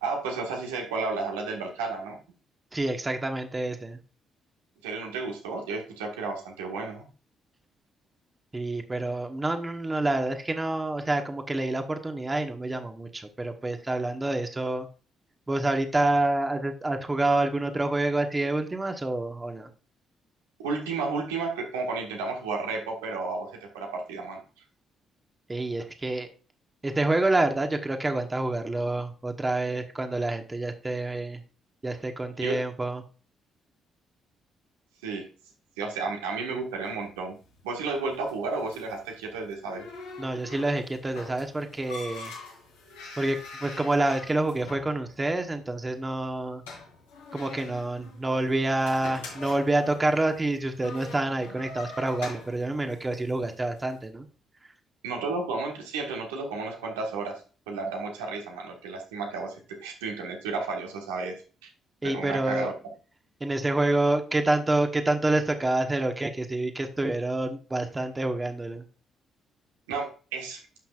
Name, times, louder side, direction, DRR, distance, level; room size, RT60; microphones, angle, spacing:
voice 1, 0.0-2.2 4.8-7.1 20.6-24.4 32.4-32.6 35.0-35.3 35.8-37.4 37.6-39.9 55.0-57.4 57.7-61.4 62.0-62.7 69.9-70.6, right 4 dB, 85° right, 1 dB, 1.7 m, -32 dB
voice 2, 2.7-4.0 8.5-14.9 15.5-19.7 25.5-26.3 26.8-31.4 31.8-33.0 40.2-42.3 43.2-46.6 47.3-54.3 62.0-62.7 63.4-68.8, right 2 dB, 25° right, 6 dB, 1.3 m, -27 dB
sound 1, 36.7-53.9, left 3 dB, 85° left, 2.5 m, -45 dB
11.5 x 5.9 x 2.5 m, 0.36 s
hypercardioid pair, 45°, 0 cm